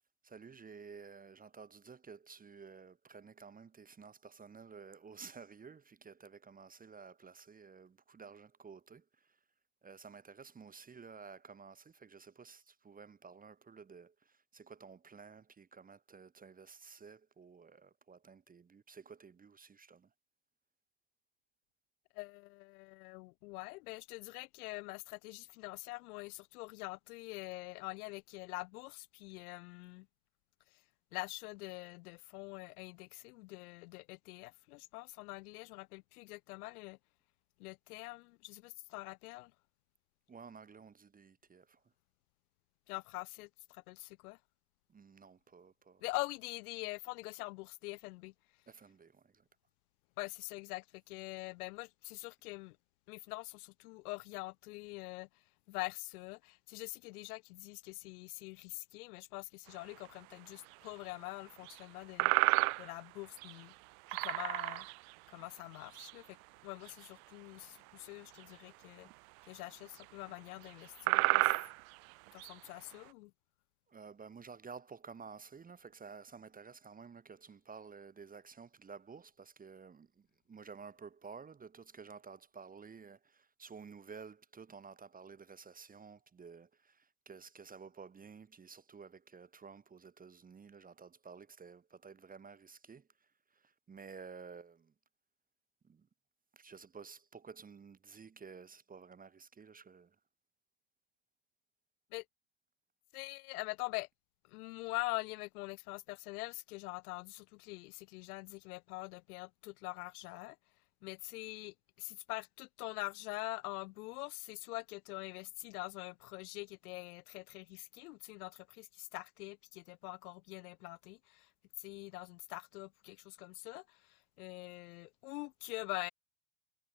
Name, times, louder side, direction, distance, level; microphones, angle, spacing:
voice 1, 0.2-9.4 9.8-20.1 40.3-41.8 44.9-46.0 48.7-49.4 73.9-94.9 95.8-96.1 96.5-100.2, right 5 dB, 15° right, 1.2 m, -53 dB
voice 2, 22.1-30.1 31.1-37.0 37.6-39.5 42.9-44.4 46.0-48.3 50.2-52.8 53.1-62.3 62.8-63.7 64.2-64.9 65.3-66.4 66.6-69.1 69.4-71.5 72.3-73.3 102.1-102.2 103.1-104.1 104.4-110.6 111.0-121.5 121.8-126.1, left 23 dB, 65° left, 1.2 m, -44 dB
sound 1, 60.1-60.2 60.7-60.8 61.7-61.8 62.2-63.1 63.4-63.6 64.1-65.1 65.7-66.1 66.8-67.1 68.4-68.5 69.1-69.2 70.0-70.1 70.7-70.8 71.0-72.5, right 29 dB, 60° right, 0.7 m, -31 dB
hypercardioid pair, 85°, 48 cm